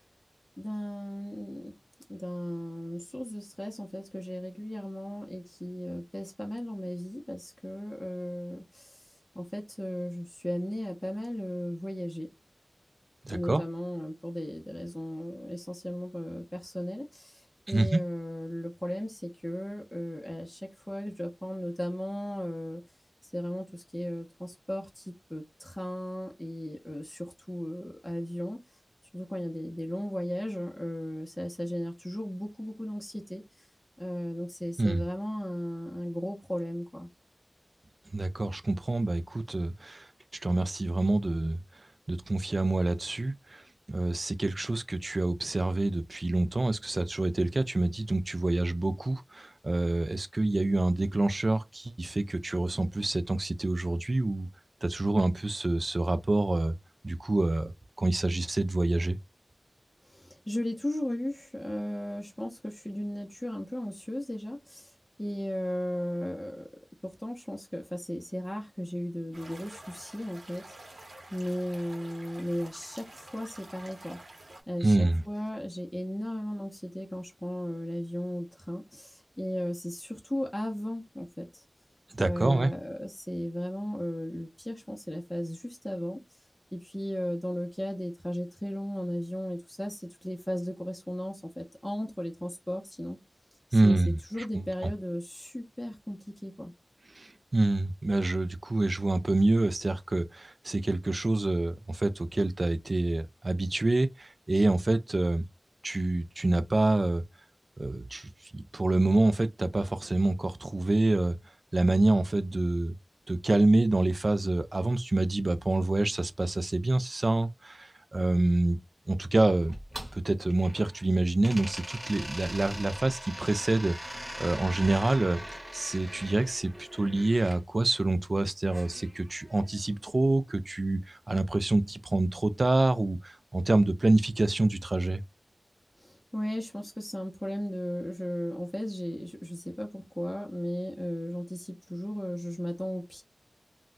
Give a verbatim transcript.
D'un d'un source de stress en fait que j'ai régulièrement et qui, heu, pèse pas mal dans ma vie parce que, heu, en fait, heu, je suis amenée à pas mal, heu, voyager, D'accord. notamment, heu, pour des des raisons essentiellement, heu, personnelles Mmh et mh. heu, le problème c'est que, heu, à chaque fois que je dois prendre notamment, heu, c'est vraiment tout ce qui est, heu, transport type, heu, train et heu, surtout, heu, avion, surtout quand il y a des des longs voyages, heu, ça ça génère toujours beaucoup, beaucoup d'anxiété, heu, donc c'est c'est Mmh. vraiment un un gros problème, quoi. D'accord, je comprends. Bah, écoute, heu, je te remercie vraiment de de te confier à moi là-dessus. Heu, c'est quelque chose que tu as observé depuis longtemps? Est-ce que ça a toujours été le cas? Tu m'as dit donc tu voyages beaucoup. Heu, est-ce qu'il y a eu un déclencheur qui fait que tu ressens plus cette anxiété aujourd'hui ou tu as toujours un peu ce ce rapport, heu, du coup, heu, quand il s'agissait de voyager? Je l'ai toujours eu, heu, je pense que je suis d'une nature un peu anxieuse déjà et heu, pourtant je pense que enfin c'est c'est rare que j'ai eu de de gros soucis en fait, mais heu, mais à chaque fois c'est pareil quoi. À chaque Mmh. fois j'ai énormément d'anxiété quand je prends, heu, l'avion ou le train et heu, c'est surtout avant en fait. D'accord, ouais. Heu, c'est vraiment, heu, le pire je pense c'est la phase juste avant et puis, heu, dans le cas des trajets très longs en avion et tout ça, c'est toutes les phases de correspondance en fait, entre les transports sinon. C'est c'est Mmh, je toujours des comprends. périodes, heu, super compliquées, quoi. Mmh. Bah, je du coup, ouais, je vois un peu mieux. C'est-à-dire que c'est quelque chose, heu, en fait, auquel tu as été habitué et en fait, heu, tu tu n'as pas, heu heu, tu tu pour le moment, en fait, tu as pas forcément encore trouvé, heu, la manière, en fait, de te calmer dans les phases, heu, avant. Parce que tu m'as dit, bah, pendant le voyage, ça se passe assez bien, c'est ça, hein? Hem, en tout cas, heu, peut-être moins pire que tu l'imaginais, donc c'est toutes les la la la phase qui précède, heu, en général, heu, c'est tu dirais que c'est plutôt lié à quoi selon toi? C'est-à-dire, heu, c'est que tu anticipes trop, que tu as l'impression de t'y prendre trop tard ou en termes de planification du trajet? Ouais, je pense que c'est un problème de je en fait, j'ai je je sais pas pourquoi, mais heu, j'anticipe toujours, heu, je je m'attends au pire.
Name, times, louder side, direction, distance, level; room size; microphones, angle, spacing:
voice 1, 0.6-1.7 2.1-9.0 9.3-12.3 13.3-22.8 23.2-28.6 29.1-33.4 34.0-37.1 60.1-64.9 65.2-66.6 67.0-70.6 71.3-74.2 74.7-81.6 82.2-86.2 86.7-93.2 93.7-96.7 136.0-143.2, equal, 10° left, 0.8 m, -36 dB
voice 2, 13.2-13.6 17.7-18.0 34.8-35.0 38.1-40.1 40.4-41.6 42.1-43.6 43.9-54.5 54.8-56.7 57.0-57.7 58.0-59.2 74.8-75.2 82.2-82.7 93.7-94.2 94.5-94.6 97.2-105.4 105.8-107.2 107.8-111.4 111.7-112.9 113.3-118.8 119.1-119.7 120.1-125.4 125.7-135.2, right 2 dB, 50° right, 0.3 m, -27 dB
sound 1, 69.3-74.6, right 2 dB, 90° right, 0.9 m, -49 dB
sound 2, 119.6-121.0 121.4-127.6 128.7-129.8, equal, 10° right, 1.2 m, -42 dB
2.4 x 2.2 x 3.9 m
wide cardioid pair, 75°, 0 cm